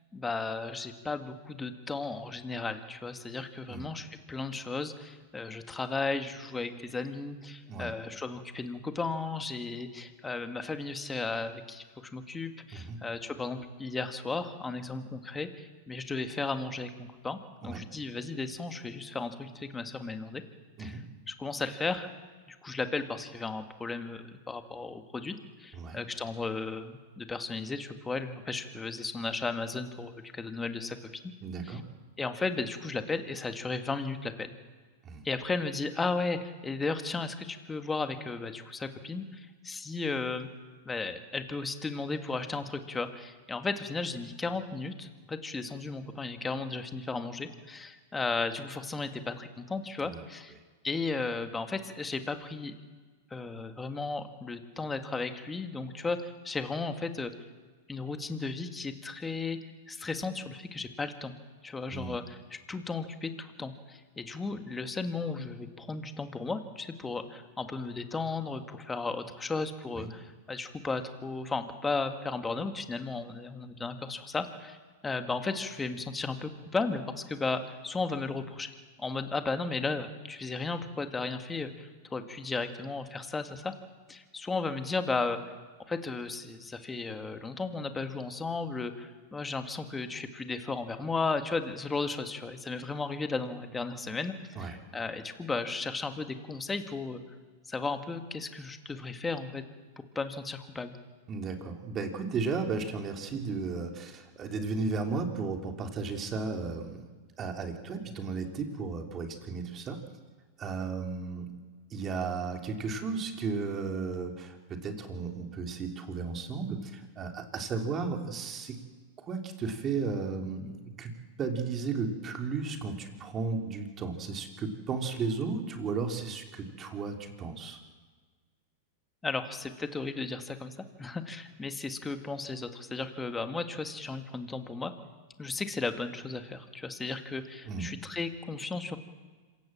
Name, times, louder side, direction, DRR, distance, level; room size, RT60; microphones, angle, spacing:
voice 1, 0.1-20.4 20.8-21.0 21.3-22.1 22.5-31.0 31.2-31.3 31.6-31.8 32.2-34.5 35.2-40.5 40.9-50.5 50.8-52.7 53.3-57.3 57.9-59.6 59.9-61.3 61.6-74.8 75.0-78.7 79.0-83.7 84.1-85.5 85.9-97.2 97.7-99.6 100.2-101.0 129.2-134.9 135.4-139.0, left 3 dB, 15° left, 7 dB, 2.0 m, -35 dB
voice 2, 31.4-31.8 35.0-35.2 50.1-50.2 61.9-62.1 70.0-70.1 94.6-94.8 101.3-107.1 107.4-110.0 110.6-111.5 111.9-118.8 119.3-127.8 137.6-137.9, right 4 dB, 30° right, 3 dB, 3.4 m, -34 dB
26.5 x 16.5 x 7.5 m, 1.4 s
hypercardioid pair, 120°, 0 cm